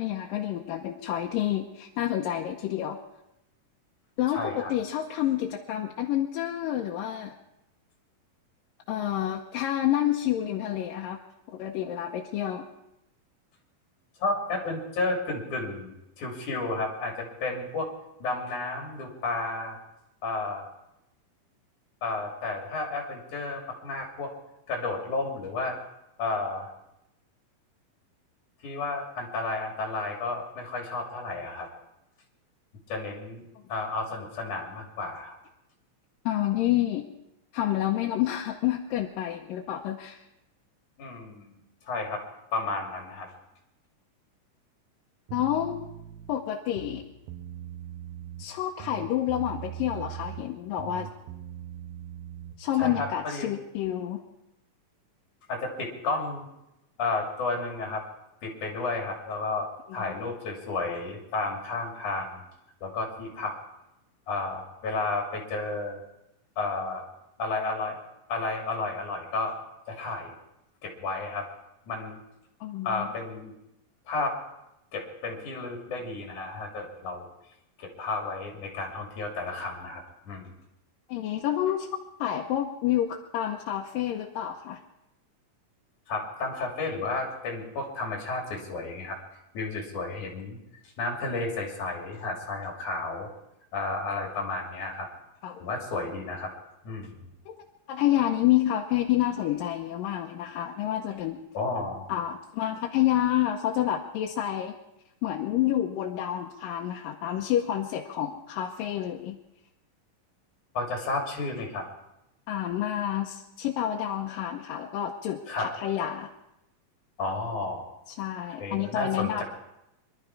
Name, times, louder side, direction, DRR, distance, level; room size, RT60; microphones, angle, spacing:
voice 1, 0.0-3.0 4.2-7.3 8.9-11.2 11.5-12.7 36.3-37.1 37.5-40.2 45.3-45.8 46.3-47.0 48.4-51.1 52.6-54.2 60.0-60.2 72.6-73.1 81.1-81.9 82.2-84.8 95.4-95.6 97.5-97.6 97.9-101.4 102.1-104.7 105.2-109.4 112.5-116.3 118.1-119.4, left 12 dB, 85° left, 1 dB, 2.5 m, -28 dB
voice 2, 4.3-4.7 14.2-17.9 18.2-19.8 20.2-20.7 22.0-24.3 24.7-25.8 26.2-26.7 28.6-31.7 32.9-33.4 33.7-35.4 41.0-41.6 41.8-42.2 42.5-43.3 52.8-53.5 55.5-56.5 57.0-58.0 58.4-62.4 62.8-63.6 64.3-66.0 66.6-67.1 67.4-68.0 68.3-69.6 69.9-70.3 70.8-71.5 71.9-72.2 72.8-73.5 74.1-74.4 74.9-77.3 77.8-80.5 86.1-89.2 89.5-90.6 91.0-93.3 93.7-95.1 95.6-96.5 96.8-97.2 101.5-102.1 110.7-111.8 115.5-115.7 117.2-117.9 118.6-119.4, left 3 dB, 60° left, 0 dB, 4.1 m, -32 dB
sound 1, 45.3-46.4 46.7-48.5 48.8-50.5 50.8-53.2, right 11 dB, 90° right, 2.5 m, -41 dB
23.5 x 12.5 x 4.8 m, 0.87 s
omnidirectional pair, 3.9 m